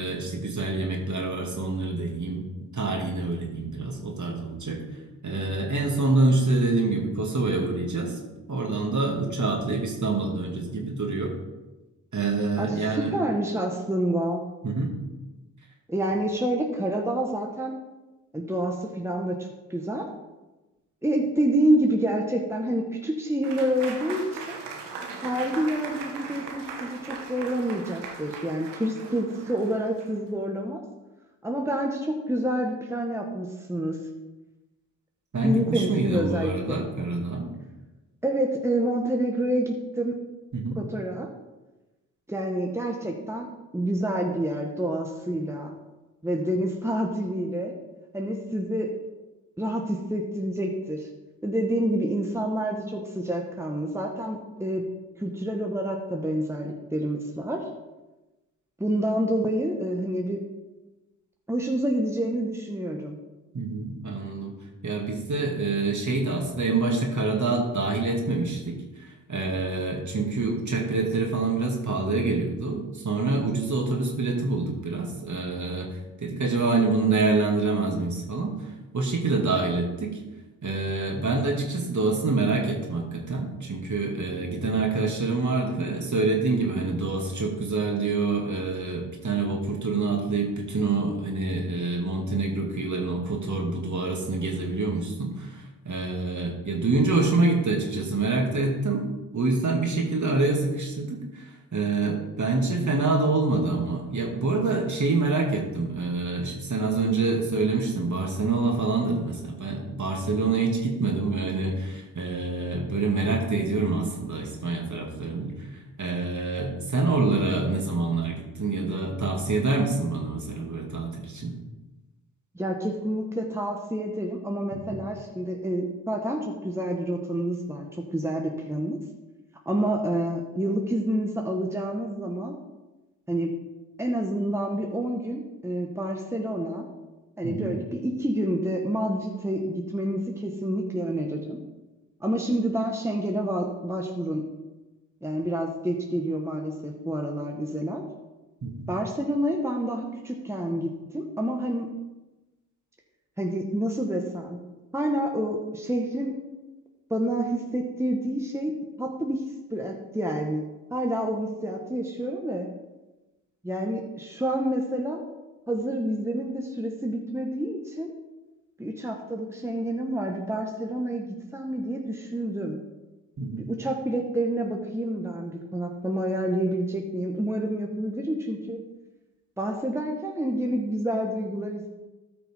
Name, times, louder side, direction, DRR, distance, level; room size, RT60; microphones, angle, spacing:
voice 1, 0.0-2.5 2.7-4.8 5.2-8.2 8.5-11.3 12.1-13.1 14.6-14.9 35.3-37.5 40.5-40.8 63.5-64.5 64.8-68.8 69.3-75.9 76.2-78.6 78.9-80.2 80.6-121.5 124.7-125.0 137.4-137.8 148.6-148.9 173.4-173.7, right 3 dB, 45° right, 1 dB, 2.5 m, -26 dB
voice 2, 12.6-14.4 15.9-17.8 18.3-19.3 19.7-20.1 21.0-24.6 25.2-30.8 31.4-34.0 35.4-36.8 38.2-40.2 40.8-41.3 42.3-43.5 43.7-45.7 46.2-47.7 48.1-48.9 49.6-51.1 51.4-54.9 55.2-57.7 58.8-60.4 61.5-63.2 122.5-129.0 129.6-132.6 133.3-133.5 134.0-136.9 137.4-141.6 142.2-144.4 145.2-148.0 148.9-151.9 153.4-154.6 154.9-156.4 157.1-158.7 159.0-159.4 159.7-160.6 160.9-162.7 163.6-165.2 165.7-168.1 168.8-172.8 173.7-178.8 179.6-181.9, right 1 dB, 5° right, 1 dB, 1.6 m, -28 dB
Applause / Crowd, 23.4-30.2, right 5 dB, 85° right, 1.3 m, -39 dB
13.5 x 5.9 x 3.8 m, 1.1 s
hypercardioid pair, 45°, 41 cm